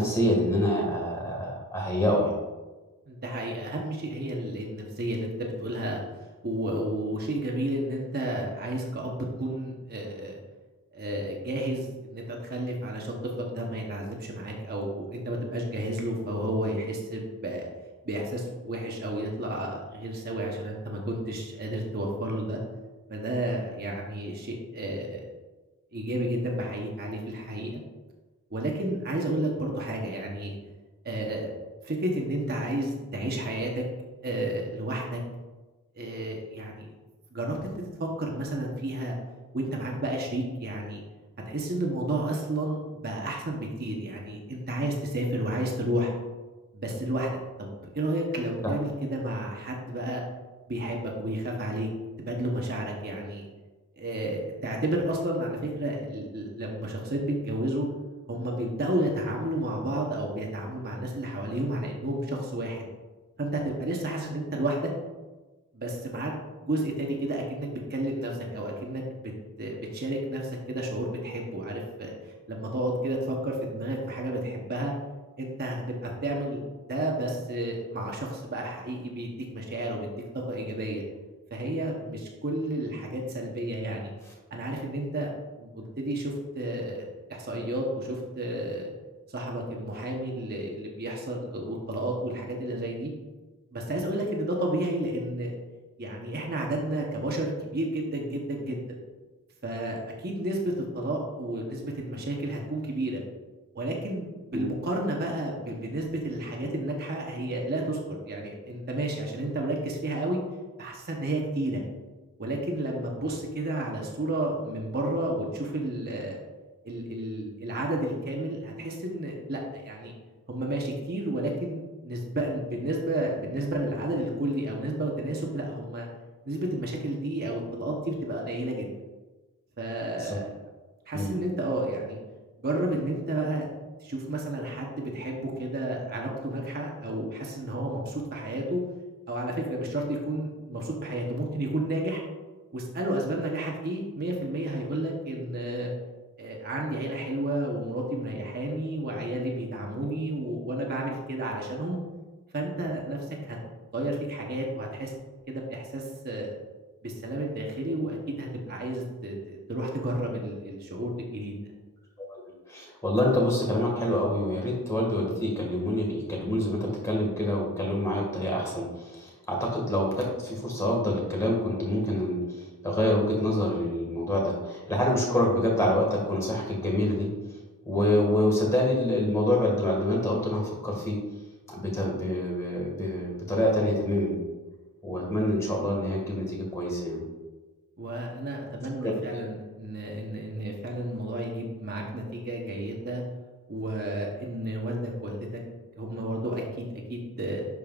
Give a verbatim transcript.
نفسيًا إن أنا آآ أهيّئه يعني. ده حقيقة، أهم شيء هي ال النفسية اللي أنت بتقولها، و وشيء جميل إن أنت عايز كأب تكون آآ آآ جاهز إن أنت تخلِّف علشان طفلك ده ما يتعذّبش معاك أو أنت ما تبقاش جاهز له، فهو يحس ب بإحساس وِحِش أو يطلع غير سوي عشان أنت ما كنتش قادر توفّر له ده، فده يعني شيء آآ إيجابي جدًا باحييك عليه في الحقيقة. ولكن عايز أقول لك برضه حاجة يعني آآ فكرة إن أنت عايز تعيش حياتك آآ لوحدك آآ يعني جرّبت أنت تفكّر مثلًا فيها وأنت معاك بقى شريك؟ يعني هتحس إن الموضوع أصلًا بقى أحسن بكتير، يعني أنت عايز تسافر وعايز تروح بس لوحدك، طب إيه رأيك لو صح. تعمل كده مع حد بقى بيحبك وبيخاف عليك، تبادلوا مشاعرك يعني آآ تعتبر أصلًا على فكرة ال ال لمّا شخصين بيتجوّزوا هُم بيبدأوا يتعاملوا مع بعض أو بيتعاملوا مع الناس اللي حواليهم على إنّهم شخص واحد، فأنت هتبقى لسه حاسس إن أنت لوحدك بس معاك جزء تاني كده أكنّك بتكلّم نَفْسك أو أكنّك بت بتشارك نَفْسك كده شعور بتحبّه، عارف لمّا تقعد كده تفكّر في دماغك في حاجة بتحبّها، أنت هتبقى بتعمل ده بس مع شخص بقى حقيقي بيدّيك مشاعر وبيدّيك طاقة إيجابية، فهي مش كل الحاجات سلبية يعني. أنا عارف إن أنت قُلت لي شُفت إحصائيات وشُفت صاحبك المحامي ال اللي بيحصل والطلاقات والحاجات اللي زي دي، بس عايز أقول لك إن ده طبيعي لإن يعني إحنا عددنا كبشر كبير جدًا، جدًا، جدًا، فأكيد نسبة الطلاق ونسبة المشاكل هتكون كبيرة، ولكن بالمقارنة بقى ب بنسبة الحاجات الناجحة هي لا تُذكر، يعني أنت ماشي عشان أنت مركّز فيها أوي فحاسسها إن هي كتيرة، ولكن لمّا تبُص كده على الصورة من برّه وتشوف ال ال ال العدد الكامل هتحس إن لأ، يعني هم ماشي كتير ولكن نسبًا بالنسبة بالنسبة للعدد الكلّي أو نسبة وتناسب لأ، هم نسبة المشاكل دي أو الطلاقات دي بتبقى قليلة جدًا. صح. فحاسس إمم. إن أنت آه، يعني جرّب إن أنت بقى تشوف مثلًا حد بتحبه كده علاقته ناجحة أو حاسس إن هو مبسوط في حياته، أو على فكرة مش شرط يكون مبسوط في حياته، ممكن يكون ناجح واسأله أسباب نجاحك إيه، مية في المية هيقول لك إن آآ عندي عيلة حلوة ومراتي مريّحاني وعيالي بيدعموني و وأنا باعمل كده علشانهم، فأنت نَفْسك هتغيّر فيك حاجات وهتحس كده بإحساس بالسلام الداخلي، وأكيد هتبقى عايز ت ت تروح تجرّب ال الشعور الجديد ده. والله أنت بُص كلامك حلو أوي، ويا ريت والدي ووالدتي يكلموني يكلموني زي ما أنت بتتكلم كده، ويتكلموا معايا بطريقة أحسن. أعتقد لو كانت في فرصة أفضل للكلام كنت ممكن أغيّر وجهة نظري للموضوع ده. أنا حابب أشكرك بجد على وقتك ونصايحك الجميلة دي، و و وصدّقني ال الموضوع بعد بعد ما أنت قُلت أنا هافكّر فيه بت ب ب ب بطريقة تانية تمامًا، وأتمنى إن شاء الله إن هي تجيب نتيجة كويسة يعني. وأنا أتمنى شكرًا. فعلًا إن إن إن فعلًا الموضوع يجيب معاك نتيجة جيدة، وإن والدك ووالدتك هم برضه أكيد، أكيد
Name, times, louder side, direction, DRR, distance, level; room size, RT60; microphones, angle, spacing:
voice 1, 0.0-2.3 104.5-104.6 130.2-130.4 131.1-131.3 162.2-162.4 162.7-172.4 172.8-177.3 177.9-181.2 181.7-184.4 185.0-187.2 189.0-189.1, left 1 dB, 15° left, -2 dB, 1.8 m, -26 dB
voice 2, 3.1-6.0 6.4-10.4 10.9-17.7 18.0-22.6 23.1-25.2 25.9-27.8 28.5-30.6 31.0-31.5 31.8-33.8 34.2-35.2 35.9-36.9 37.3-39.2 39.5-41.0 41.5-46.1 46.7-47.3 47.6-50.2 50.7-51.9 52.2-53.5 54.0-57.9 58.3-62.9 63.4-64.9 65.7-66.3 66.6-69.0 69.6-74.9 75.4-76.6 76.9-80.1 80.5-81.0 81.5-84.1 84.5-85.3 85.6-88.9 89.3-93.1 93.7-95.6 96.0-98.8 99.6-103.2 103.7-110.4 110.8-111.8 112.4-116.4 116.8-120.1 120.5-126.1 126.4-128.9 129.8-130.5 131.1-132.2 132.6-133.7 134.0-138.8 139.3-142.2 142.7-145.9 146.4-152.0 152.5-153.6 153.9-155.1 155.5-156.5 157.0-161.6 188.0-193.2 193.7-195.6 196.0-197.7, right 1 dB, 45° right, 0 dB, 1.0 m, -31 dB
11.0 x 5.1 x 2.4 m, 1.2 s
head